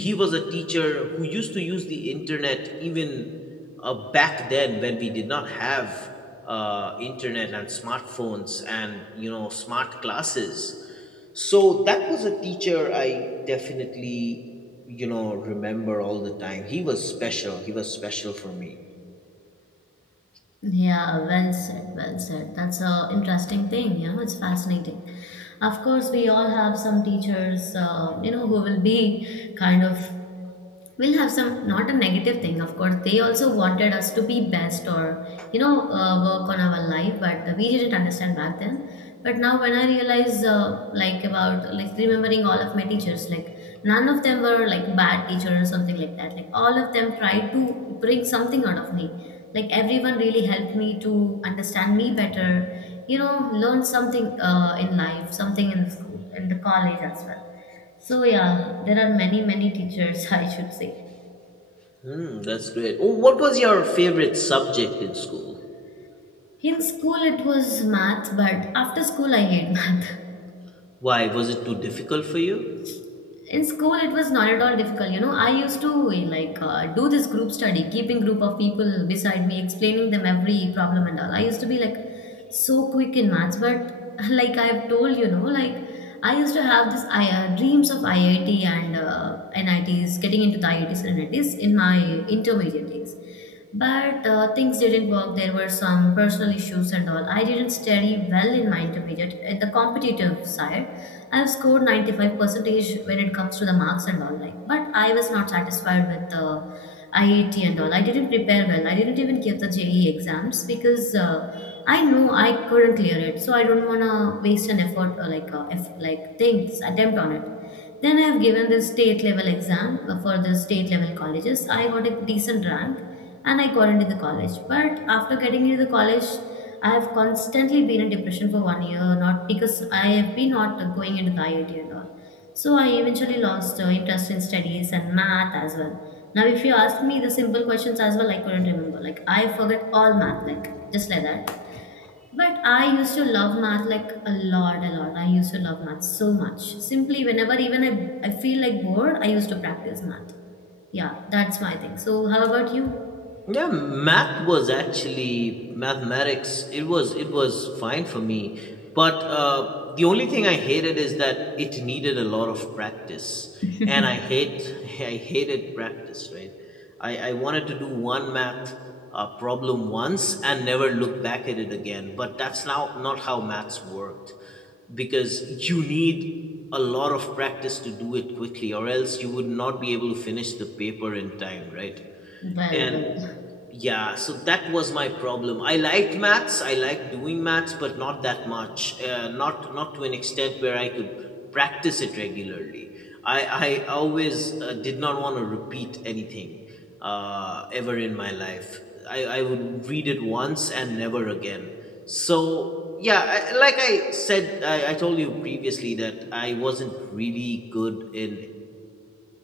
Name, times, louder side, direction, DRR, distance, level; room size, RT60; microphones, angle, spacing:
voice 1, 0.0-3.3 3.8-6.1 6.4-11.0 11.3-14.4 14.9-18.8 62.0-65.6 71.0-72.7 140.2-140.3 153.5-166.5 167.0-168.5 169.1-174.1 174.4-174.6 174.9-176.2 176.7-181.9 182.3-182.4 182.7-183.0 183.7-191.1 191.5-196.5 197.0-201.7 202.1-202.7 203.0-208.5, equal, 5° left, 5 dB, 1.3 m, -25 dB
voice 2, 20.6-30.1 31.0-49.2 49.5-57.4 58.1-61.0 66.6-70.2 73.5-83.9 84.2-111.5 111.9-117.5 117.7-123.1 123.4-126.4 126.8-132.1 132.6-136.0 136.3-140.6 140.9-141.9 142.3-150.2 150.9-153.0 163.6-164.1 182.4-183.3, left 3 dB, 55° left, 10 dB, 0.7 m, -22 dB
29.5 x 29.5 x 3.6 m, 2.8 s
head